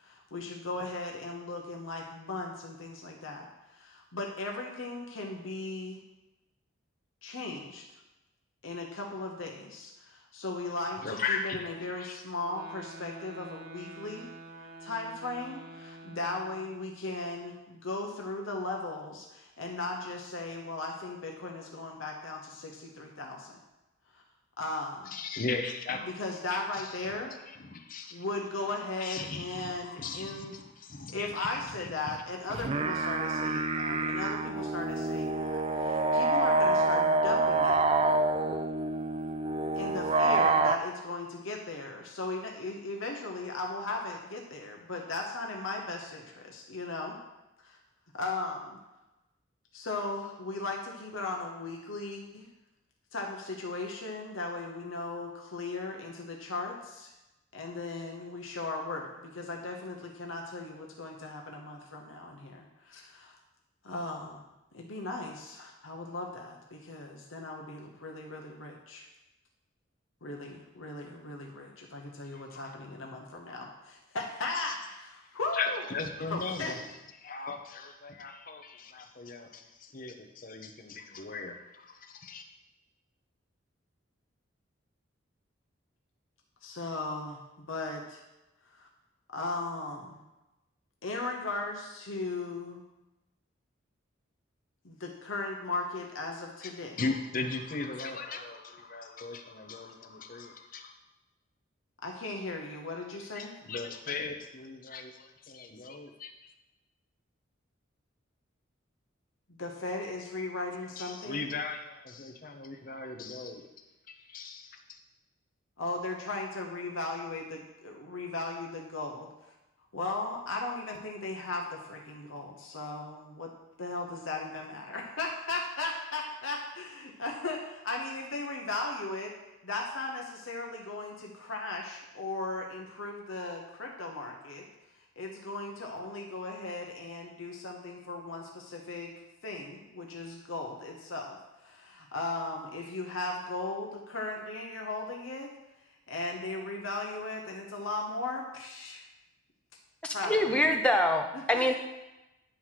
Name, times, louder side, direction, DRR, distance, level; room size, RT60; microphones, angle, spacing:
voice 1, 0.0-3.5 3.7-6.0 7.2-7.8 8.6-14.3 14.8-23.6 24.1-24.2 24.6-25.1 26.0-27.3 28.1-30.5 31.1-37.8 39.7-47.2 47.6-47.8 48.1-48.8 49.7-52.5 53.1-57.1 57.5-63.4 63.8-64.4 64.7-69.1 70.2-75.8 76.3-76.9 86.6-88.2 88.8-88.9 89.3-90.2 91.0-92.8 94.8-97.0 102.0-103.5 109.5-111.5 115.8-119.3 119.9-123.5 123.8-129.4 129.6-134.7 135.2-139.1 139.4-141.4 141.6-145.5 146.1-149.0 150.1-150.7 151.3-151.6, left 3 dB, 80° left, 1 dB, 1.1 m, -37 dB
voice 2, 11.0-12.2 25.1-26.1 26.5-27.1 27.5-28.2 29.0-32.2 72.3-72.7 74.6-74.7 75.5-76.8 77.2-82.4 96.6-96.7 97.0-100.9 103.3-106.3 111.0-113.7 114.1-115.0, left 4 dB, 45° left, 6 dB, 0.8 m, -38 dB
sound 1, 12.3-16.9, right 2 dB, 50° right, 1.0 m, -47 dB
sound 2, 32.5-40.8, right 2 dB, 30° right, 0.4 m, -27 dB
voice 3, 150.0-151.7, left 1 dB, 5° left, 4 dB, 0.7 m, -26 dB
10.0 x 4.7 x 5.8 m, 0.99 s
head